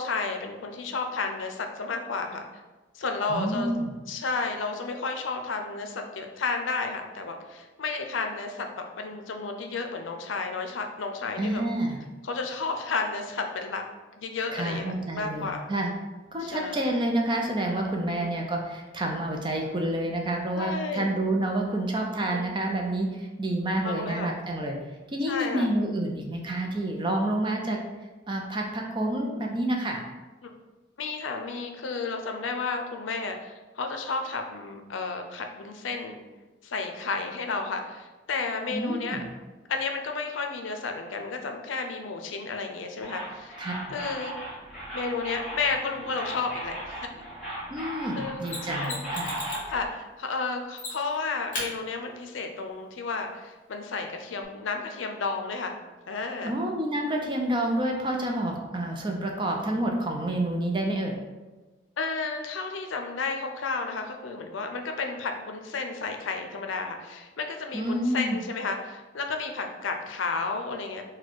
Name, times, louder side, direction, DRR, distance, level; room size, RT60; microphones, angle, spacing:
voice 1, 0.0-2.6 2.9-3.7 4.1-11.6 12.2-13.8 14.2-15.7 16.4-16.9 18.2-18.3 20.5-21.2 22.2-22.5 23.8-24.3 25.3-25.7 30.4-30.5 31.0-36.2 36.6-39.2 39.7-43.6 43.9-44.4 44.9-47.1 48.1-49.0 49.7-55.7 56.1-56.6 62.0-71.0, left 4 dB, 85° left, 5 dB, 0.5 m, -32 dB
voice 2, 3.3-3.9 11.4-12.0 14.5-15.9 16.3-24.8 25.1-27.8 28.3-30.0 38.7-39.3 43.6-43.7 47.7-49.3 56.4-61.2 67.7-68.4, right 1 dB, 25° right, 1 dB, 0.5 m, -28 dB
sound 1, 43.0-49.9, right 1 dB, ahead, 1.0 m, -37 dB
Mechanisms, 48.5-49.7 50.8-51.2 51.5-51.7 54.4-54.5, left 2 dB, 45° left, 1.3 m, -35 dB
4.1 x 2.2 x 4.6 m, 1.2 s
head